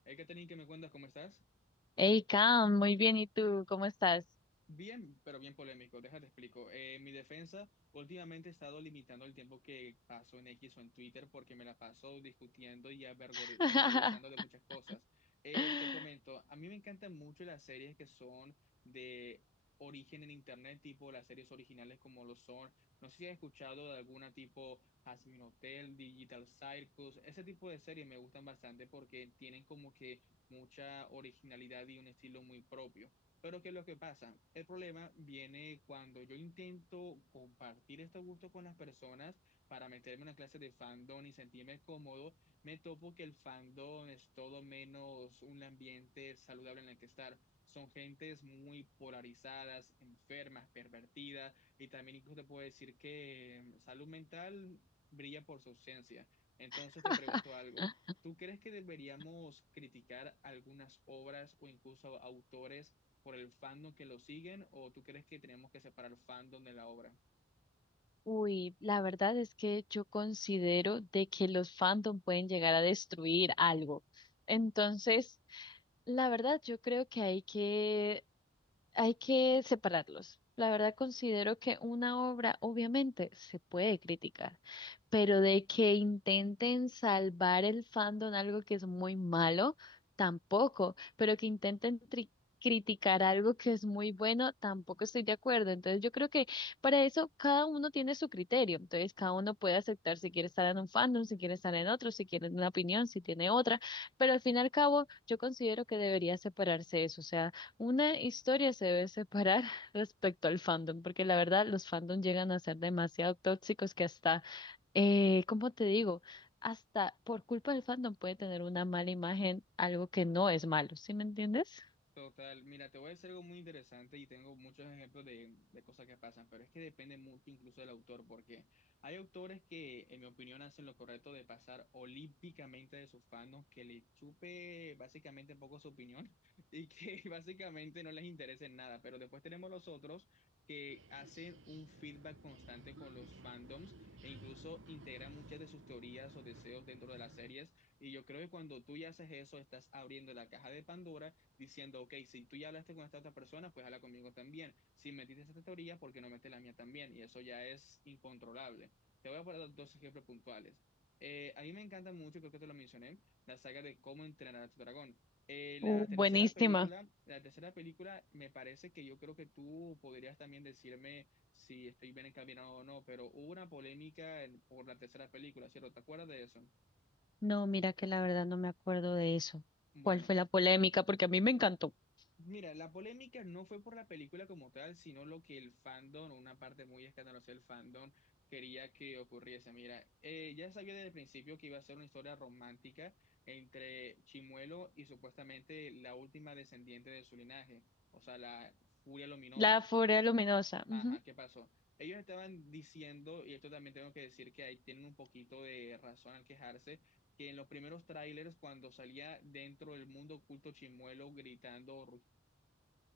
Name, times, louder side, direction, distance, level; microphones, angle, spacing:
voice 1, 0.0-1.4 4.7-7.7 7.9-18.5 18.8-19.4 19.8-22.7 23.0-30.2 30.5-33.1 33.4-42.4 42.6-47.4 47.7-54.8 55.1-56.3 56.6-57.8 58.2-62.9 63.2-67.2 122.2-158.9 159.2-160.8 161.2-163.2 163.5-165.2 165.5-171.3 171.5-176.7 179.9-180.5 182.4-197.9 198.1-198.8 199.1-200.1 200.9-201.7 202.0-212.2, left 4 dB, 40° left, 0.8 m, -52 dB
voice 2, 2.0-4.2 13.3-14.2 15.5-16.1 56.7-57.4 57.8-57.9 68.3-74.0 74.5-75.8 76.1-78.2 78.9-92.3 92.6-121.9 165.8-166.9 177.4-179.6 180.1-181.9 199.6-201.2, left 3 dB, 20° left, 0.4 m, -33 dB
sound 1, 140.9-147.5, right 2 dB, 90° right, 2.2 m, -57 dB
head